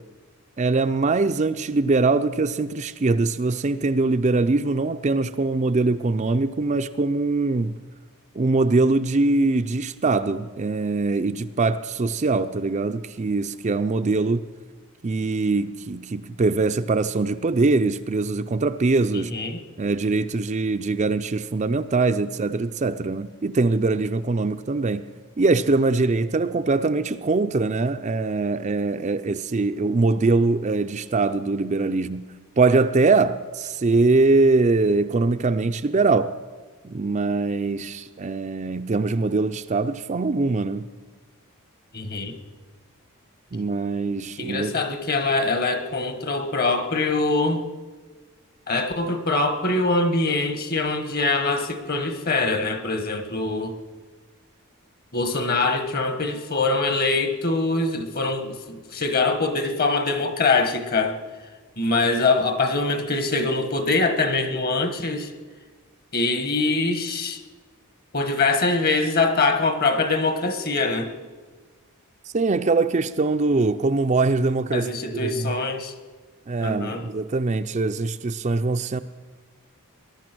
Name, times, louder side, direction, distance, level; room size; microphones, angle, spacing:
voice 1, 0.6-7.7 8.3-14.4 15.0-19.3 19.8-25.0 25.4-36.3 36.8-40.9 43.5-44.7 72.3-74.9 75.2-75.5 76.5-79.0, right 3 dB, 30° right, 0.4 m, -22 dB
voice 2, 19.1-19.6 41.9-42.4 44.4-47.6 48.7-53.8 55.1-61.2 61.8-65.3 66.1-67.4 68.1-71.1 74.7-75.9 76.6-77.0, left 3 dB, 45° left, 1.5 m, -23 dB
20.5 x 11.5 x 6.1 m
head